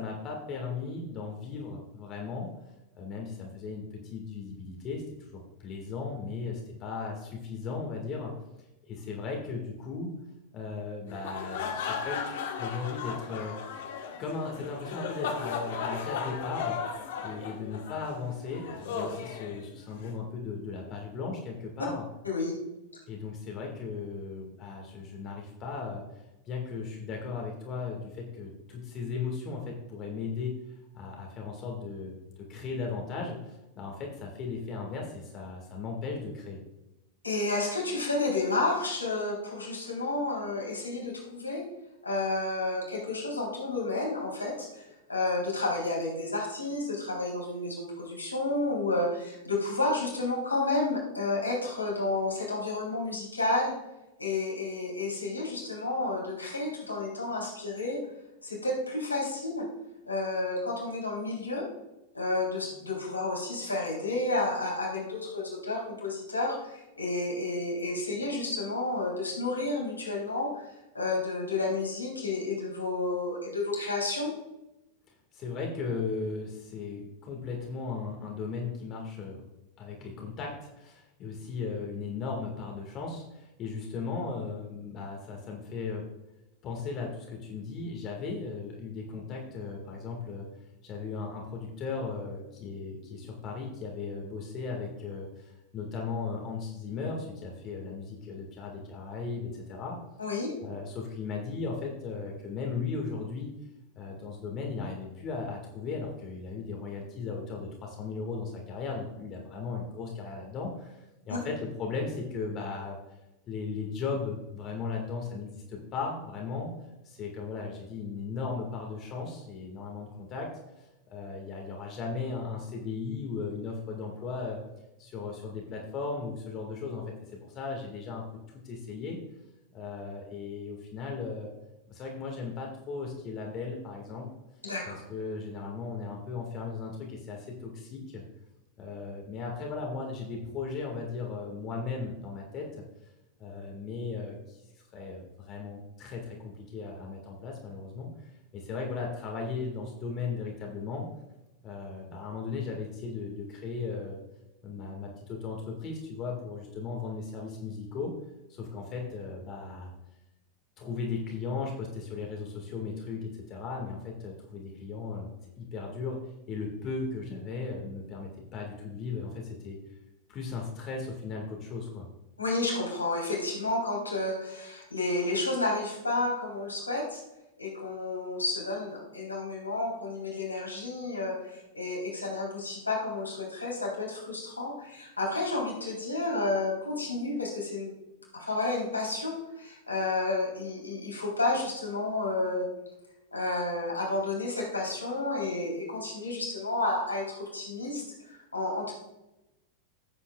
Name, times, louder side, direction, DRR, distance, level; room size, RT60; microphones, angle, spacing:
voice 1, 0.0-2.5 3.0-8.3 8.9-10.2 10.5-12.2 12.6-13.6 14.2-22.0 23.1-26.0 26.5-30.6 30.9-36.6 75.3-79.4 79.8-86.1 86.6-90.5 90.8-100.0 100.6-103.5 104.0-113.0 113.5-116.7 117.0-120.5 120.8-124.6 125.0-129.2 129.7-131.5 131.9-134.3 134.9-138.2 138.8-142.8 143.4-144.6 144.9-151.1 151.6-154.2 154.6-158.2 158.5-159.9 160.8-166.2 166.5-169.8 170.3-172.1, left 4 dB, 35° left, 0 dB, 1.9 m, -37 dB
sound 1, 11.1-20.1, left 6 dB, 55° left, 1.3 m, -36 dB
voice 2, 22.2-22.6 37.2-41.6 42.0-53.7 54.2-58.0 58.4-59.6 60.1-61.7 62.1-70.7 70.9-74.3 100.2-100.6 111.3-111.4 134.6-134.9 172.4-177.2 177.6-187.9 188.3-192.7 193.3-198.9, left 2 dB, 80° left, -3 dB, 3.7 m, -31 dB
16.0 x 8.3 x 2.4 m, 0.94 s
figure-of-eight pair, 90°, 0 cm